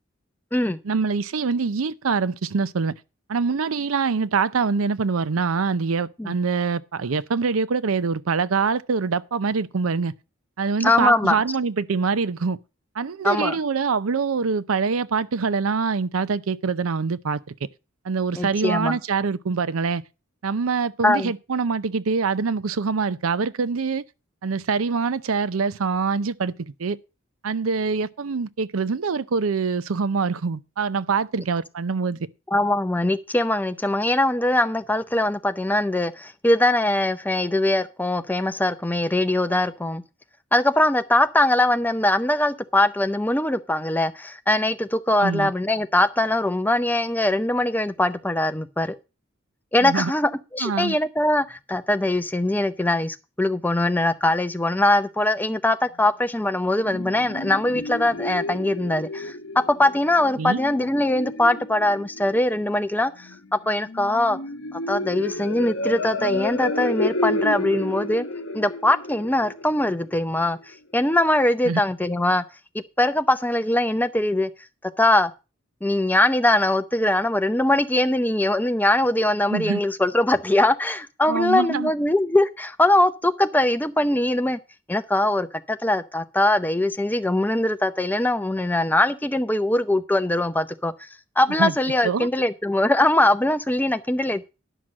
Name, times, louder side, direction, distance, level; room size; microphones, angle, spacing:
voice 1, 0.8-2.9 3.3-10.1 10.6-12.6 13.0-17.5 18.0-20.0 20.4-24.0 24.4-27.0 27.4-32.2 45.2-45.5 49.8-50.1 50.6-51.0 60.4-60.6 71.6-71.8 79.5-79.8 81.3-81.9 91.6-91.7 92.0-92.3, right 5 dB, 85° right, 0.6 m, -24 dB
voice 2, 10.8-11.4 13.2-13.6 18.3-19.0 21.0-21.3 32.5-40.0 40.5-48.9 49.7-59.4 59.7-64.4 64.7-68.3 68.5-70.6 70.9-72.4 73.0-74.5 75.0-75.3 75.8-84.6 84.9-91.1 91.4-94.5, left 1 dB, 10° left, 0.6 m, -22 dB
sound 1, 56.7-70.4, left 2 dB, 65° left, 1.0 m, -31 dB
11.0 x 6.0 x 6.2 m
head